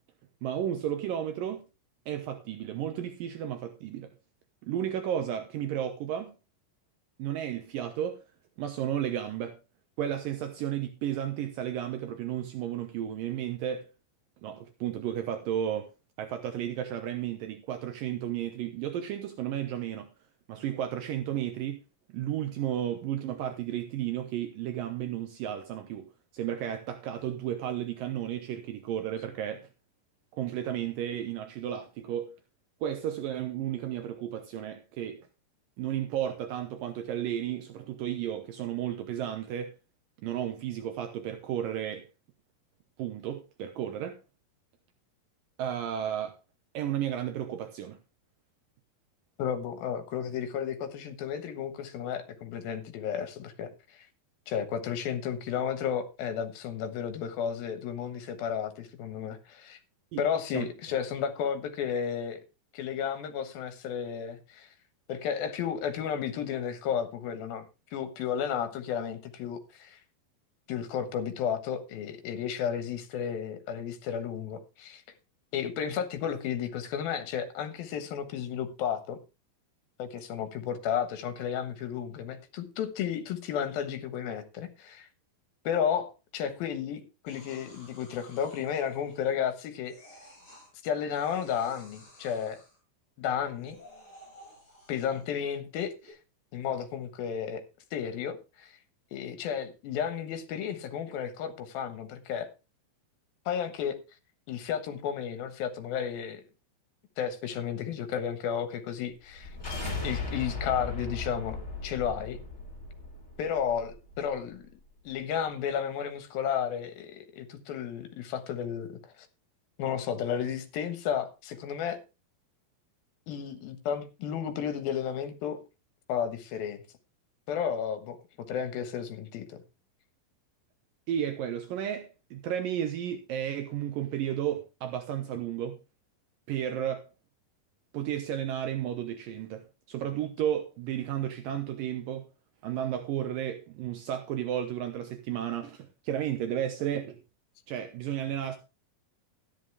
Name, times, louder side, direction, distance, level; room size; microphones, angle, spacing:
voice 1, 0.4-1.6 2.1-4.1 4.6-6.3 7.2-8.2 8.6-9.6 10.0-13.9 14.4-15.9 16.2-20.1 20.5-21.8 22.1-26.1 26.3-29.7 30.3-32.3 32.8-35.2 35.8-39.7 40.2-42.1 43.0-44.2 45.6-46.4 46.7-48.0 60.1-60.2 60.5-60.7 131.1-135.8 136.5-137.1 137.9-142.3 142.6-147.2 147.7-148.6, right 10 dB, 75° right, 2.5 m, -33 dB
voice 2, 49.4-53.7 54.5-59.8 60.2-62.4 62.7-64.7 65.1-67.7 67.9-70.0 70.7-75.0 75.5-79.2 80.0-85.1 85.6-90.0 90.8-92.6 93.2-93.8 94.9-95.9 96.5-97.6 97.9-98.7 99.1-102.5 103.5-104.0 104.5-106.4 107.2-109.5 110.0-112.4 113.4-114.6 115.0-118.9 119.2-119.3 119.8-122.0 123.3-125.6 126.1-126.8 127.5-129.6, left 8 dB, 80° left, 3.1 m, -33 dB
sound 1, 87.3-89.5 89.8-90.7 91.1-92.8 93.4-95.4 96.0-96.1, left 1 dB, 35° left, 7.4 m, -54 dB
sound 2, 109.2-114.3, left 3 dB, 20° left, 3.4 m, -37 dB
13.0 x 10.5 x 3.4 m
omnidirectional pair, 4.2 m